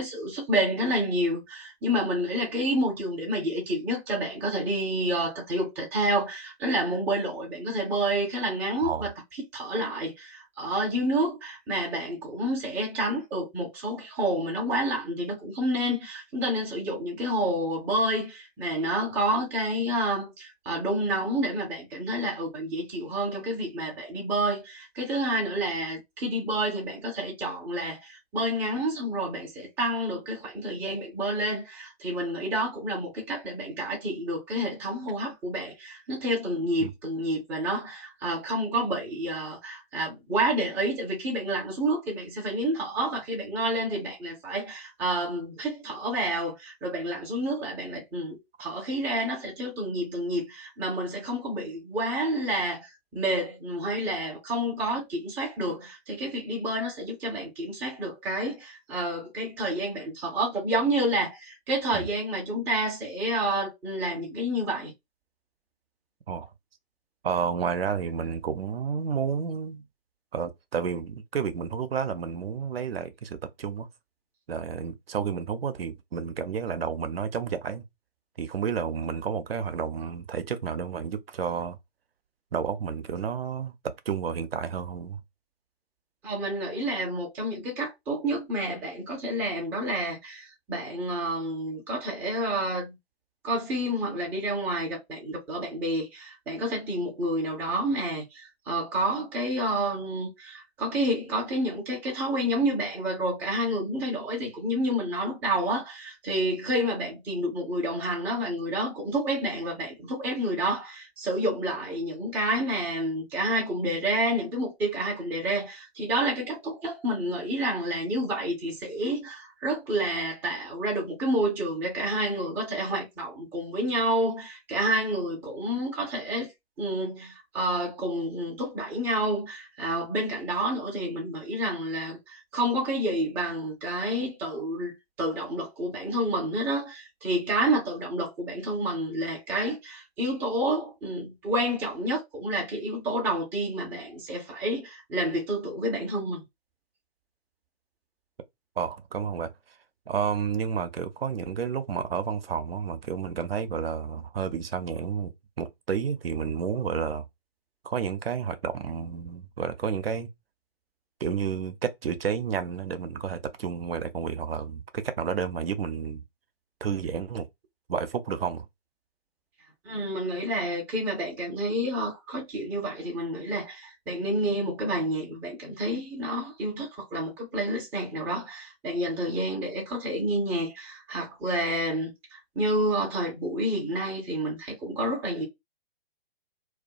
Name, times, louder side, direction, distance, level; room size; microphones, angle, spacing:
voice 1, 0.0-9.1 9.4-64.9 86.2-93.0 93.4-126.5 126.8-146.4 169.8-185.5, right 1 dB, 5° right, 0.4 m, -29 dB
voice 2, 67.2-69.8 70.3-73.9 74.5-77.8 78.4-81.8 82.5-83.7 84.1-85.2 148.8-149.5 150.1-155.3 155.6-157.3 157.8-160.3 161.2-166.2 166.8-167.5 167.9-168.6, right 7 dB, 70° right, 0.6 m, -31 dB
2.3 x 2.2 x 2.6 m
figure-of-eight pair, 120°, 31 cm